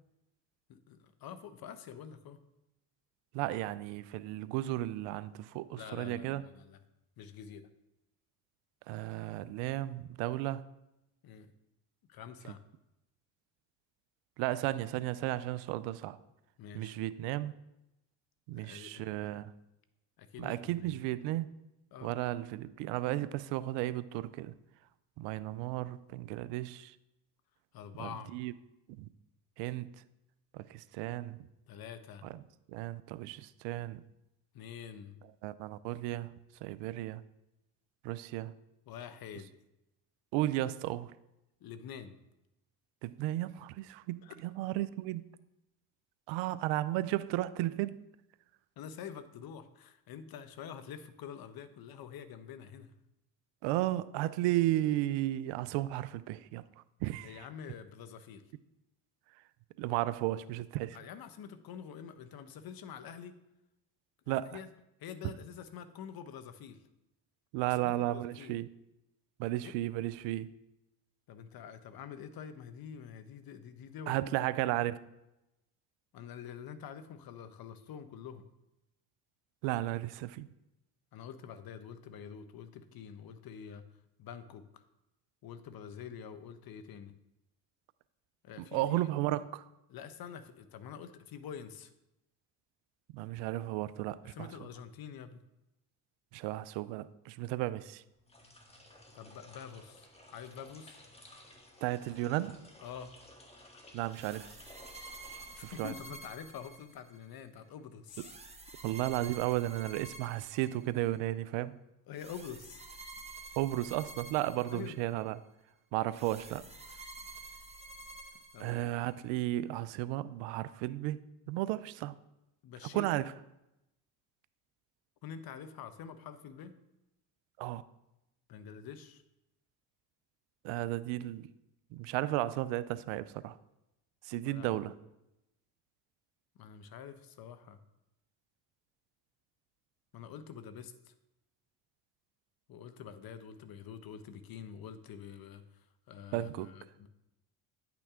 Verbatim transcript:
اه فوق في اسيا بقول لك اهو. لا يعني في الجزر اللي عند فوق لا لا استراليا لا لا كده. لا لا، مش جزيرة. آه لام دولة. مم. في... خمسة. لا ثانية ثانية ثانية عشان السؤال ده صعب. مش ماشي. فيتنام. مش أكيد. آه أكيد ما مش اكيد مش فيتنام. فيتنام. اه. ولا الفلبين، انا بقى بس باخدها ايه بالدور كده. ماينمار، بنجلاديش، أربعة. مالديف، هند، باكستان، ثلاثة. افغانستان، طاجيكستان، اتنين. آه، منغوليا، سيبيريا، روسيا. واحد. قول يا اسطى قول. لبنان. لبنان؟ يا نهار اسود يا نهار اسود. اه انا عمال شفت رحت لفين. أنا سايبك تروح. أنت شوية وهتلف الكرة الأرضية كلها وهي جنبنا هنا. اه هات لي عاصمة بحرف الب يلا. يا عم برازافيل. اللي ما اعرفهاش مش هتتحسب. يا عم عاصمة الكونغو إيه؟ ما- أنت ما بتسافرش مع الأهلي؟ لا هي هي البلد أساسا اسمها الكونغو برازافيل. لا لا عاصمتها لا ماليش برازافيل. فيه. ماليش فيه إيه؟ ماليش فيه. طب أنت طب أعمل إيه طيب؟ ما هي دي ما هي دي دي, دي, دي دول. هات لي حاجة انا عارفها. أنا اللي اللي أنت عارفهم خل- خلصتهم كلهم. لا لا لسه فيه. انا قلت بغداد وقلت بيروت وقلت بكين وقلت إيه، بانكوك، وقلت برازيليا وقلت ايه تاني. آه، في في غلب حمارك. لا استنى في... طب ما انا قلت في بوينتس. ما مش عارفها برضه، لا مش عاصمة محسوبة. الارجنتين يا ابني. مش محسوبة، لا مش متابع ميسي. طب ب- بابوس. عارف بابوس؟ بتاعت اليونان. اه. لا مش عارفها. شوف لي طب واحد. ما انت عارفها اهو، بتاعت اليونان بتاعت قبرص. والله العظيم ابدا انا الاسم حسيته كده يوناني فاهم. هي قبرص. قبرص اصلا، لا برضه مش ايوه. هي، لا لا. معرفهاش لا. طب آه هات لي عاصمة بحرف الب. الموضوع مش صعب. هكون بشير. عارفها. كون انت عارفها عاصمة بحرف الب. اه. بنجلاديش. آه، ده دي ال... مش عارف العاصمة بتاعتها اسمها ايه بصراحة. بس دي ولا انا. الدولة. ما انا مش عارف الصراحة. ما انا قلت بودابست، وقلت بغداد وقلت بيروت وقلت بكين وقلت ب... ب... آه... بانكوك.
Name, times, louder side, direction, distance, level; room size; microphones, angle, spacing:
voice 1, 0.7-2.4 5.8-6.8 7.2-7.7 11.2-11.5 12.1-12.6 16.6-17.0 18.5-19.2 20.2-20.9 21.9-22.1 27.7-28.3 31.7-32.2 34.5-35.2 38.9-39.5 41.6-42.2 44.2-44.4 48.8-52.9 57.2-58.4 60.9-63.4 64.3-64.7 65.0-66.8 67.6-68.5 69.6-69.7 71.3-74.2 76.1-78.5 81.1-83.8 84.2-84.8 85.4-87.1 88.4-89.0 89.9-91.9 94.2-95.4 99.1-101.0 102.8-103.1 105.5-108.3 112.1-112.9 114.7-115.0 118.5-118.8 122.6-123.1 125.2-126.8 128.5-129.2 134.4-134.8 136.6-137.8 140.1-141.1 142.7-147.1, left 8 dB, 55° left, 0.9 m, -47 dB
voice 2, 3.3-6.4 8.9-10.6 14.4-16.2 16.7-17.5 18.5-19.5 20.4-21.5 22.0-24.5 25.2-26.9 28.0-28.5 29.0-29.1 29.6-29.9 30.5-31.4 32.2-32.4 32.7-34.0 35.4-36.3 36.6-37.2 38.0-38.5 40.3-41.1 43.0-45.2 46.3-48.0 53.6-56.6 57.0-57.4 59.8-61.0 64.3-64.6 67.5-68.7 69.4-70.5 74.1-75.0 79.6-80.5 88.7-89.6 93.1-94.5 96.3-98.0 101.8-102.6 103.9-104.5 105.6-105.9 108.8-111.8 113.6-115.4 115.9-116.6 118.6-121.2 121.5-122.2 122.9-123.3 127.6-127.8 130.6-131.5 131.9-133.6 134.2-134.9 146.3-146.7, right 15 dB, 80° right, 0.5 m, -34 dB
sound 1, 98.2-106.6, left 1 dB, 15° left, 1.6 m, -56 dB
Science Fiction SF Air Raid Warning, 104.1-107.3 108.1-111.2 112.1-115.3 116.1-119.2, right 2 dB, 15° right, 1.1 m, -50 dB
9.7 x 6.0 x 3.6 m
supercardioid pair, 70°, 44 cm